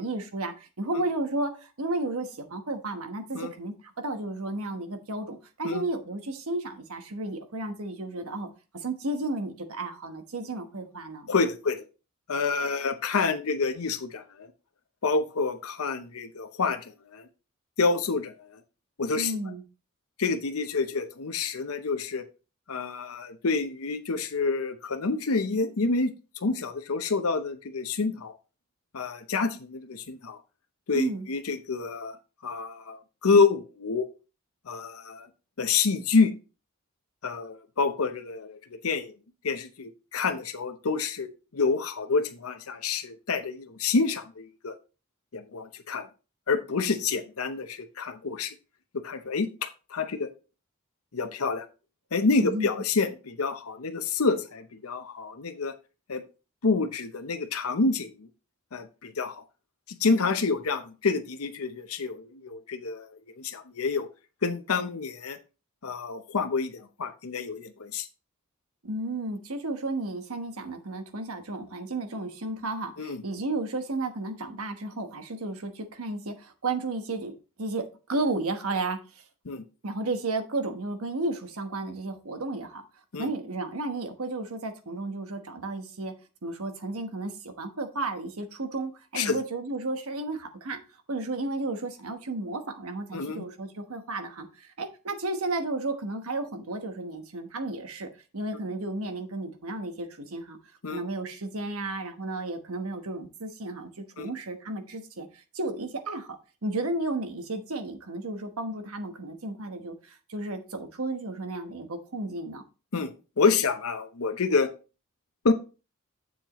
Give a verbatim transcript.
艺术呀，你会不会就是说，因为就是说喜欢绘画嘛，那自己肯定达不到就是说那样的一个标准，但是你有没有去欣赏一下，是不是也会让自己就是觉得哦，好像接近了你这个爱好呢，接近了绘画呢？会的，会的。呃，看这个艺术展，包括看这个画展、雕塑展，我都喜欢。嗯、这个的的确确，同时呢，就是呃，对于就是可能是因因为从小的时候受到的这个熏陶，呃，家庭的这个熏陶，对于这个啊、呃、歌舞、呃戏剧，呃，包括这个这个电影。电视剧看的时候，都是有好多情况下是带着一种欣赏的一个眼光去看的，而不是简单的是看故事，就看出哎，它这个比较漂亮，哎，那个表现比较好，那个色彩比较好，那个哎布置的那个场景呃比较好，经常是有这样的，这个的的确确是有有这个影响，也有跟当年呃画过一点画应该有一点关系。嗯，其实就是说你像你讲的，可能从小这种环境的这种熏陶哈，嗯，以及就是说现在可能长大之后，还是就是说去看一些关注一些这些歌舞也好呀，嗯，然后这些各种就是跟艺术相关的这些活动也好，可能也让让你也会就是说在从中就是说找到一些怎么说，曾经可能喜欢绘画的一些初衷，哎，你会觉得就是说是因为好看，或者说因为就是说想要去模仿，然后才去就是说去绘画的哈。哎，那其实现在就是说可能还有很多就是说年轻人，他们也是因为可能就面临跟你同样的一些处境哈，可能没有时间呀，然后呢也可能没有这种自信哈，去重拾他们之前旧的一些爱好。你觉得你有哪一些建议，可能就是说帮助他们可能尽快的就就是走出就是说那样的一个困境呢？嗯，我想啊，我这个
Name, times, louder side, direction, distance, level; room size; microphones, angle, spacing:
voice 1, 0.0-8.5 8.7-11.3 19.1-19.6 30.9-31.3 52.4-52.7 68.8-79.2 79.8-82.8 83.2-86.2 86.4-90.8 91.1-100.6 100.9-106.4 106.6-112.6, right 2 dB, 80° right, 1.2 m, -33 dB
voice 2, 11.3-11.8 12.3-14.5 15.0-17.3 17.8-18.6 19.0-19.3 20.2-22.2 22.7-26.1 26.4-28.3 28.9-30.4 30.9-32.2 32.4-34.1 34.7-35.3 35.6-36.3 37.2-39.1 39.4-44.7 45.3-46.1 46.5-48.5 48.9-50.3 51.1-51.7 52.1-55.7 56.1-56.2 56.6-58.3 58.7-59.4 59.9-63.1 63.3-64.1 64.4-65.4 65.8-68.1 73.0-73.2 79.4-79.6 83.1-83.3 89.1-89.4 93.1-93.4 100.8-101.0 104.2-104.3 112.9-114.7 115.4-115.5, left 4 dB, 80° left, 0.8 m, -28 dB
7.4 x 7.0 x 3.0 m
head